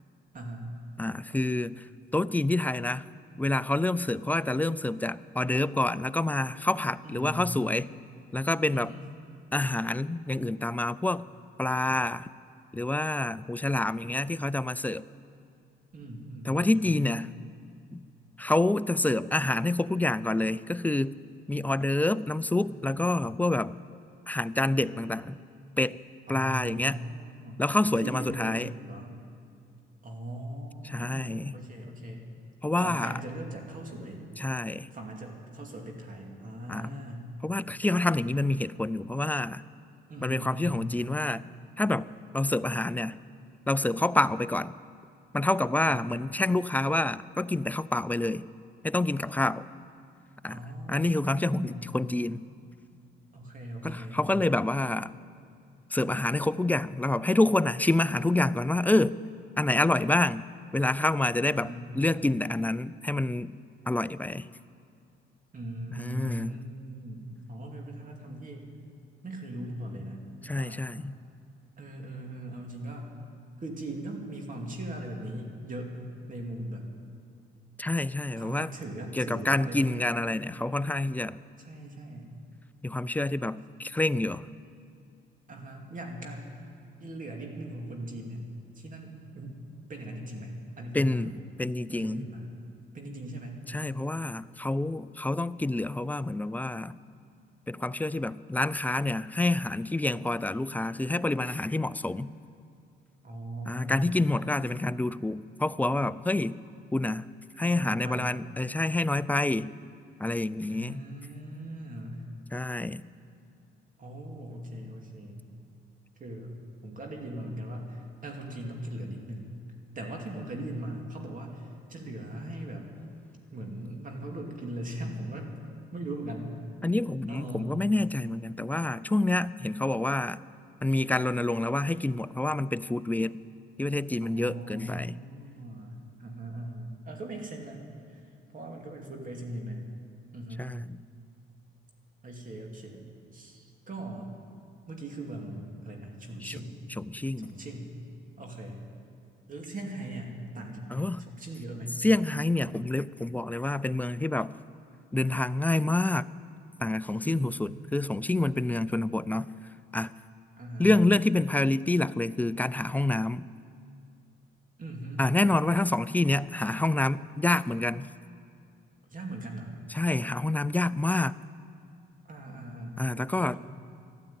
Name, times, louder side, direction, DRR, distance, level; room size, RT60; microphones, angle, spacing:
voice 1, 0.3-0.7 7.0-7.5 8.7-9.0 15.9-17.2 26.3-27.6 28.0-29.2 30.0-32.3 32.8-34.2 34.9-37.3 40.1-41.0 45.8-46.1 50.5-52.0 53.3-54.2 61.4-61.9 65.5-68.7 69.2-70.3 70.5-70.9 71.8-73.1 73.6-76.9 78.4-80.0 81.6-82.3 85.5-86.6 87.0-88.5 88.7-89.6 89.9-91.4 91.9-92.5 92.9-93.7 103.2-104.7 107.5-108.4 110.7-112.2 114.0-115.5 116.2-116.6 116.8-119.5 119.9-122.9 123.5-125.6 125.9-126.6 127.3-127.7 134.2-137.8 138.1-138.2 138.5-139.8 140.3-140.7 142.2-144.3 144.9-146.8 147.4-148.0 148.4-148.8 149.5-152.0 157.2-157.6 160.6-160.9 164.8-165.2 169.1-169.7 172.3-173.0 173.5-173.7, right 1 dB, 40° right, 1 dB, 2.6 m, -39 dB
voice 2, 1.0-1.9 2.1-3.1 3.4-7.9 8.3-8.9 9.5-11.2 11.6-12.3 12.7-15.0 16.5-17.3 17.9-18.0 18.4-21.2 21.5-23.7 24.3-25.4 25.8-26.0 26.3-27.0 27.6-28.7 30.8-31.6 32.6-33.2 34.4-34.9 36.7-37.0 37.4-39.6 40.2-41.4 41.8-43.2 43.7-44.7 45.3-48.5 48.8-49.7 50.4-50.6 50.9-52.4 53.8-55.1 55.9-59.2 59.6-60.5 60.7-63.5 63.9-64.5 66.0-66.6 70.4-71.2 77.8-78.7 79.1-81.4 82.8-84.5 90.9-91.3 91.6-92.3 93.7-97.0 97.7-102.3 103.7-106.6 106.9-107.3 107.6-109.7 110.2-111.0 112.5-113.0 126.8-130.4 130.8-133.4 133.8-135.1 140.6-140.8 146.4-146.5 147.0-147.5 150.9-151.2 152.0-154.5 155.1-156.3 156.8-159.5 159.9-160.2 160.8-163.4 165.2-168.1 169.9-171.3 173.0-173.6, left 2 dB, 10° left, 16 dB, 0.3 m, -27 dB
13.0 x 12.0 x 8.9 m, 2.4 s
cardioid pair, 90°, 20 cm